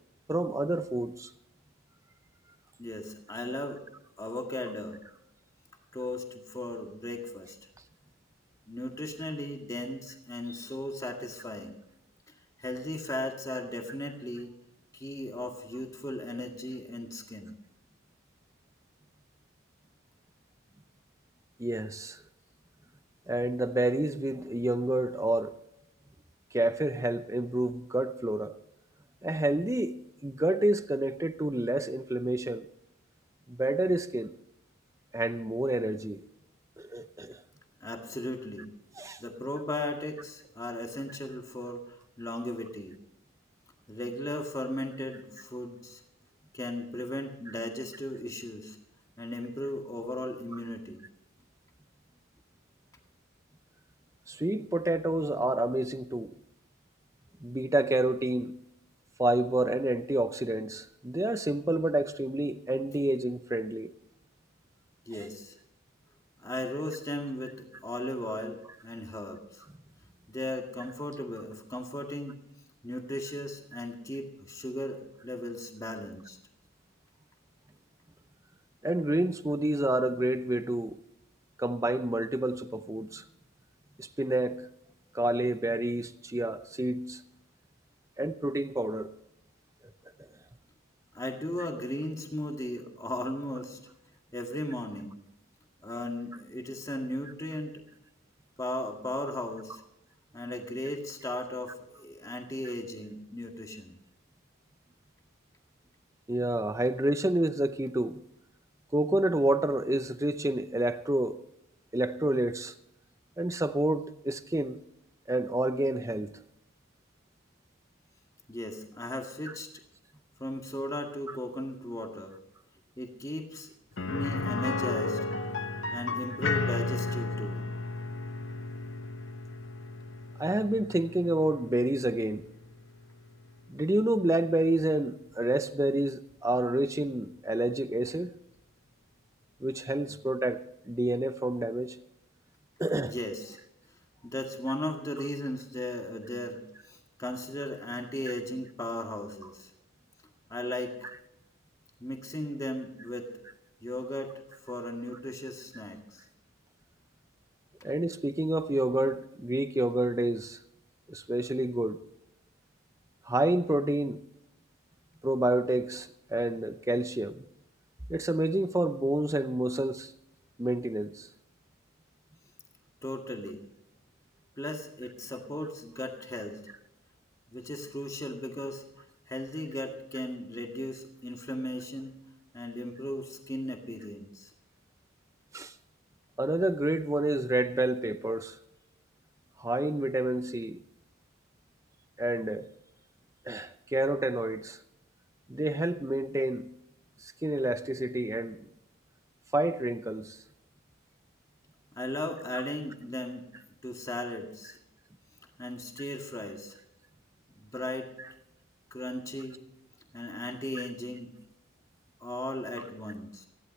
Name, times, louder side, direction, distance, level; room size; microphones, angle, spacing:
voice 1, 0.3-1.3 21.6-22.2 23.3-25.5 26.5-28.5 29.2-32.7 33.5-34.3 35.1-36.2 36.8-37.4 39.0-39.2 54.3-56.3 57.4-58.5 59.2-63.9 78.8-81.0 81.6-83.2 84.0-84.7 85.1-87.2 88.2-89.1 106.3-108.2 108.9-111.4 111.9-112.7 113.4-114.8 115.3-116.3 121.3-121.4 130.4-132.5 133.7-138.3 139.6-142.0 142.8-143.1 157.8-160.6 161.1-162.0 163.3-164.2 165.2-167.4 168.1-170.1 170.6-171.3 185.5-185.7 186.4-188.6 189.6-190.8 192.2-192.7 193.5-194.8 195.5-196.7 197.2-198.7 199.5-200.4, right 1 dB, 15° right, 0.6 m, -29 dB
voice 2, 2.8-3.8 4.2-5.0 5.9-7.6 8.7-11.8 12.3-14.5 14.9-17.5 37.8-38.7 39.2-43.0 43.9-46.0 46.5-48.8 49.2-51.0 65.1-65.5 66.4-69.6 70.3-72.4 72.8-76.4 91.1-93.8 94.3-95.2 95.8-97.7 98.6-99.8 100.3-104.0 118.5-119.7 120.4-122.4 123.0-123.7 124.0-125.2 125.9-127.6 140.1-140.2 143.0-143.6 144.2-149.7 150.5-151.0 152.0-153.3 153.8-156.3 173.0-173.6 174.6-176.6 177.5-182.1 182.5-184.5 201.9-204.8 205.6-206.8 207.5-208.1 208.9-209.6 210.1-211.3 212.2-213.5, left 1 dB, 15° left, 1.9 m, -37 dB
sound 1, 124.0-133.7 134.0-134.1 136.6-136.7, left 3 dB, 70° left, 1.1 m, -34 dB
29.0 x 11.5 x 3.2 m
head